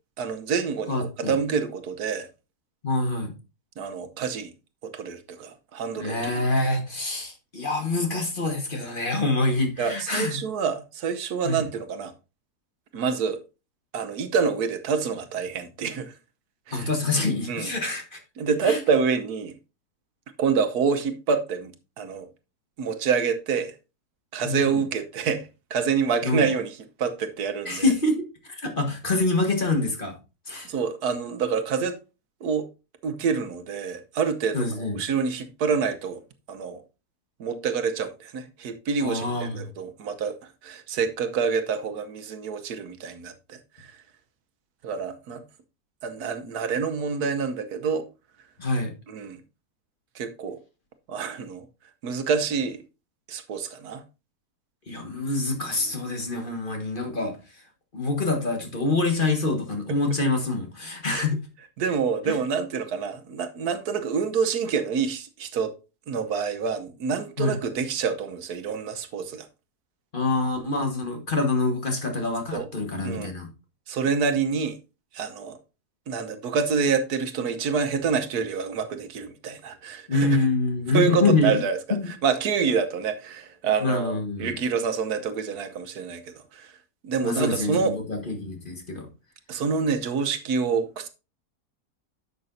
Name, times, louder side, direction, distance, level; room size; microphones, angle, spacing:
voice 1, 0.2-2.3 3.8-4.5 4.8-6.4 9.8-12.1 12.9-13.4 13.9-16.1 16.7-16.9 17.5-17.7 18.4-19.5 20.4-21.7 22.0-22.3 22.8-23.7 24.3-27.8 30.6-32.0 32.4-32.7 33.0-36.2 36.5-36.8 37.4-40.4 40.6-43.9 44.8-45.4 46.0-48.0 49.1-49.4 50.1-50.6 51.1-51.6 52.0-52.8 53.3-54.0 55.7-55.9 59.9-60.0 61.1-61.3 61.8-65.7 66.1-69.5 72.5-72.7 73.0-73.3 73.9-74.8 75.1-75.6 76.1-80.5 80.9-81.8 82.2-86.7 87.0-87.9 89.5-91.1, right 6 dB, 75° right, 1.4 m, -27 dB
voice 2, 0.9-1.3 2.8-3.3 6.0-10.4 11.4-11.6 16.7-18.2 18.6-18.8 24.4-24.8 26.2-26.5 27.6-30.2 30.5-30.7 34.5-35.0 39.0-39.6 48.6-48.9 54.9-57.4 57.9-61.4 62.2-62.4 67.4-67.6 70.1-73.5 80.1-81.6 82.0-82.1 83.8-84.5 87.2-89.1, left 2 dB, 35° left, 1.7 m, -26 dB
10.5 x 6.8 x 2.6 m
omnidirectional pair, 1.7 m